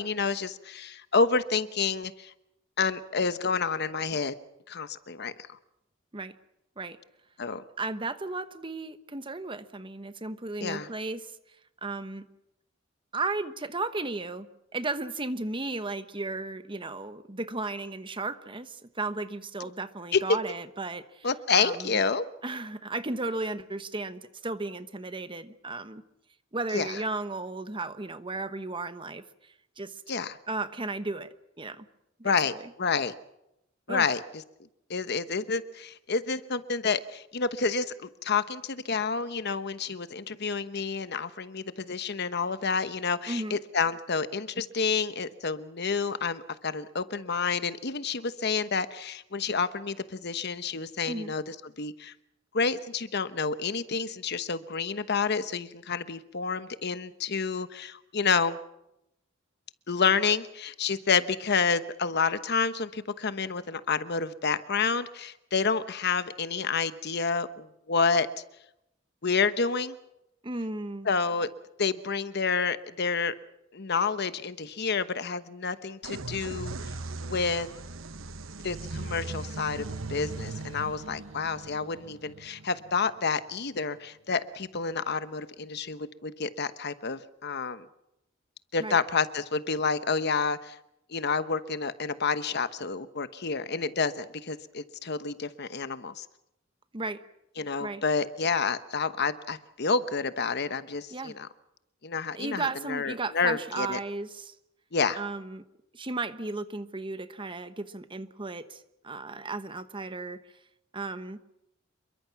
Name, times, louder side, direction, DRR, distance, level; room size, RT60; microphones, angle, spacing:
voice 1, 0.0-2.3 2.8-4.3 4.7-5.6 7.4-7.6 10.6-10.9 20.1-20.2 21.2-22.3 26.7-27.0 30.1-30.4 32.2-32.5 32.8-33.1 33.9-34.2 34.9-37.9 38.2-52.1 52.5-58.6 59.9-68.3 69.2-69.9 71.0-71.5 71.8-73.3 73.7-76.9 77.2-77.7 78.6-87.9 88.7-90.8 91.1-96.3 97.6-101.5 102.0-104.0 104.9-105.2, left 5 dB, 55° left, 12 dB, 1.1 m, -29 dB
voice 2, 7.8-11.3 11.8-12.3 13.1-21.3 21.5-21.9 22.4-26.0 26.5-29.2 29.8-30.0 30.5-31.8 32.2-32.4 33.9-34.1 43.3-43.6 51.1-51.3 70.4-71.1 88.8-89.0 96.9-97.2 97.8-98.0 101.1-101.3 102.4-104.5 105.2-105.6 105.9-110.4 110.9-111.4, right 3 dB, 25° right, 11 dB, 1.1 m, -34 dB
sound 1, 76.0-83.6, right 3 dB, 85° right, 1.1 m, -39 dB
28.0 x 23.0 x 6.0 m, 0.84 s
head